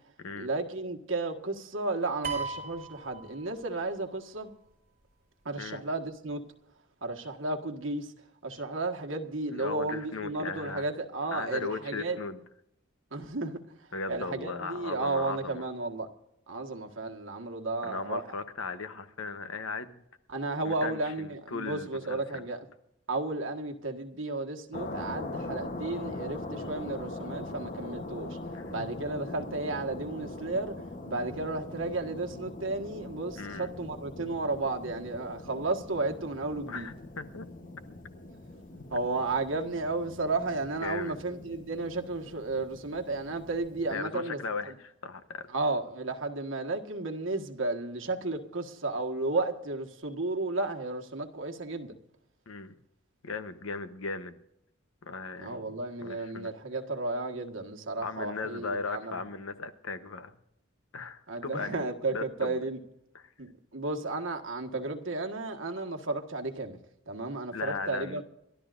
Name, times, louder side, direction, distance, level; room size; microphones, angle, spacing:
voice 1, 0.3-4.5 5.4-6.4 7.0-8.1 8.4-12.2 13.1-16.1 16.5-18.2 20.3-22.6 23.1-28.4 28.7-30.7 31.0-36.9 38.9-44.4 44.7-44.8 45.5-51.9 55.4-59.2 61.3-62.8 63.4-66.8 67.1-68.2, right 2 dB, 65° right, 1.6 m, -33 dB
sound 1, 2.2-3.9, right 5 dB, 35° right, 5.2 m, -37 dB
voice 2, 9.5-10.9 11.3-12.4 13.9-15.7 17.8-20.0 20.7-22.5 28.5-28.9 33.4-33.7 36.7-37.5 40.8-41.2 43.9-45.5 52.5-52.8 53.2-54.4 55.1-55.8 56.0-56.5 58.0-60.4 60.9-61.9 62.1-62.5 67.5-68.2, left 4 dB, 80° left, 1.1 m, -37 dB
sound 2, 24.7-44.0, left 2 dB, 40° left, 1.1 m, -42 dB
29.5 x 12.5 x 2.6 m
head